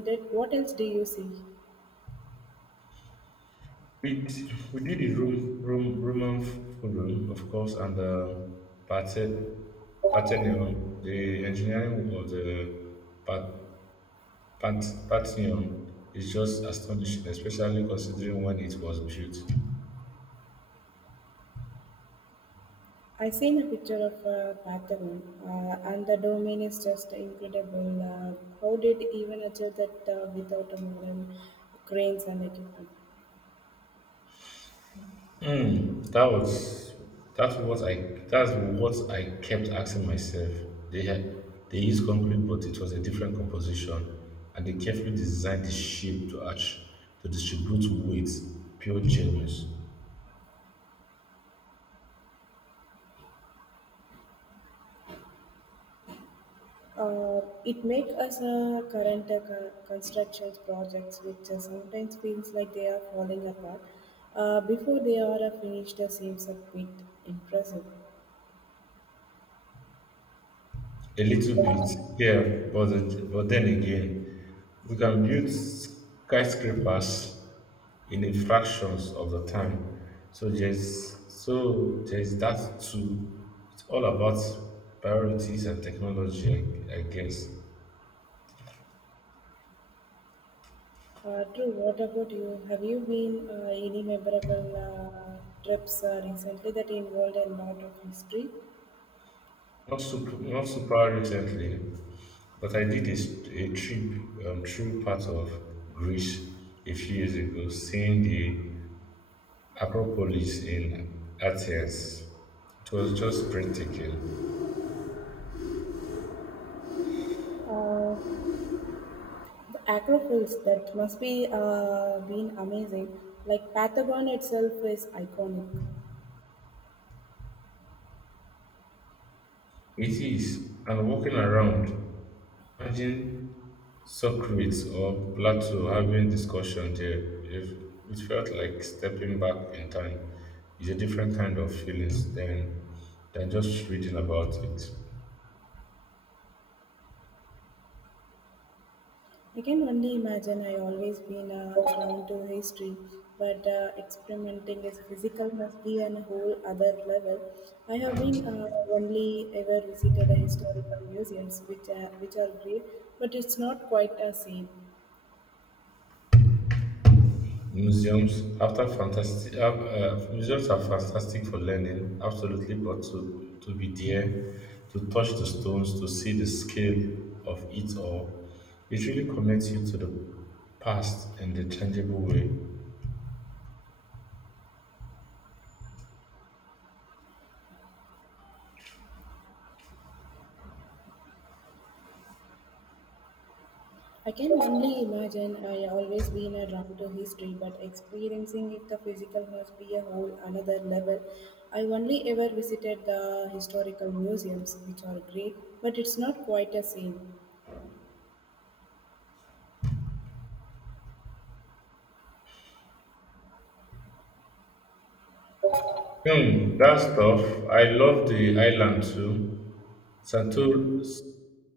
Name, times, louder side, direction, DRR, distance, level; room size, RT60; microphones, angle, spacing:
voice 1, 0.0-1.4 10.0-10.5 23.2-31.5 31.9-32.9 55.0-55.3 56.1-56.3 56.9-63.8 64.3-66.9 67.3-67.8 71.6-71.9 91.2-95.4 95.6-98.5 117.6-118.2 118.8-118.9 119.3-123.1 123.5-125.6 149.5-153.0 153.4-157.4 157.9-162.8 163.2-164.7 191.8-192.2 194.2-205.5 205.8-207.2 215.6-216.2, right 4 dB, 20° right, 3 dB, 1.8 m, -31 dB
voice 2, 4.0-8.4 8.9-9.4 10.1-12.7 13.3-13.5 14.6-15.7 16.1-19.6 21.6-21.7 34.4-34.7 34.9-35.1 35.4-37.1 37.3-40.6 40.9-41.3 41.7-44.1 44.5-46.8 47.2-48.4 48.8-49.6 70.7-70.8 71.2-71.8 72.2-74.2 74.8-75.9 76.3-77.3 78.1-79.8 80.3-83.2 83.9-84.6 85.0-87.5 94.4-94.5 99.9-101.9 102.6-105.6 105.9-106.4 106.9-108.6 109.7-111.0 111.4-112.2 112.9-114.2 117.1-117.4 125.8-125.9 130.0-130.6 130.9-131.9 132.8-133.4 134.1-137.7 138.1-140.2 140.8-142.7 143.3-144.9 158.0-158.3 160.0-160.5 166.3-167.3 167.7-173.3 173.7-177.1 177.4-178.3 178.9-180.2 180.8-182.5 183.0-183.4 188.8-188.9 190.7-190.8 196.2-196.3 207.7-207.9 209.8-210.2 212.5-212.6 216.2-219.5 220.3-221.2, right 1 dB, ahead, 7 dB, 6.6 m, -27 dB
sound 1, 113.0-119.5, left 5 dB, 40° left, 2.3 m, -35 dB
28.0 x 20.5 x 8.7 m, 1.3 s
supercardioid pair, 55°, 32 cm